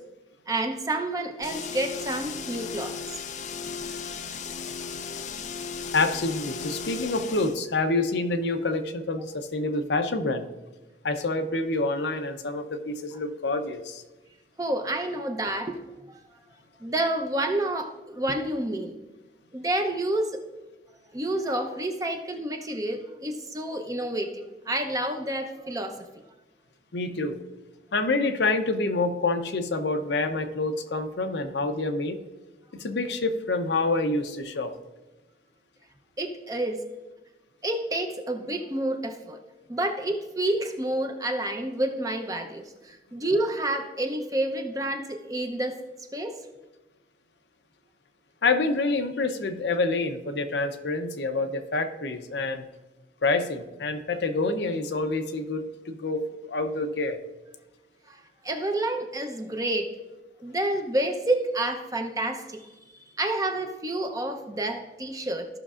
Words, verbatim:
and someone else gets some new clothes. Absolutely. So speaking of clothes, have you seen the new collection from the sustainable fashion brand? I saw a preview online and some of the pieces look gorgeous. Oh, I know that. The one, uh, one you mean. Their use use of recycled material is so innovative. I love their philosophy. Me too. I'm really trying to be more conscious about where my clothes come from and how they are made. It's a big shift from how I used to shop. It is. It takes a bit more effort, but it feels more aligned with my values. Do you have any favorite brands in the space? I've been really impressed with Everlane for their transparency about their factories and pricing, and Patagonia is always a good to go outdoor gear. Everline is great. The basics are fantastic. I have a few of their t-shirts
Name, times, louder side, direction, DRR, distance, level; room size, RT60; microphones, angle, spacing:
voice 1, 0.5-3.2 14.6-15.8 16.1-16.2 16.8-18.9 19.5-20.4 21.1-26.1 36.2-36.8 37.6-39.4 39.7-45.8 46.1-46.4 58.1-59.9 60.4-62.6 63.2-65.5, right 1 dB, 20° right, 5 dB, 0.7 m, -29 dB
sound 1, 1.4-7.6, left 5 dB, 40° left, 0.4 m, -36 dB
voice 2, 5.9-10.5 11.0-14.0 26.9-27.4 27.9-32.2 32.8-34.7 48.4-52.6 53.2-56.2 56.5-57.2, left 3 dB, 70° left, 7 dB, 0.7 m, -27 dB
15.0 x 6.0 x 2.4 m, 1.1 s
head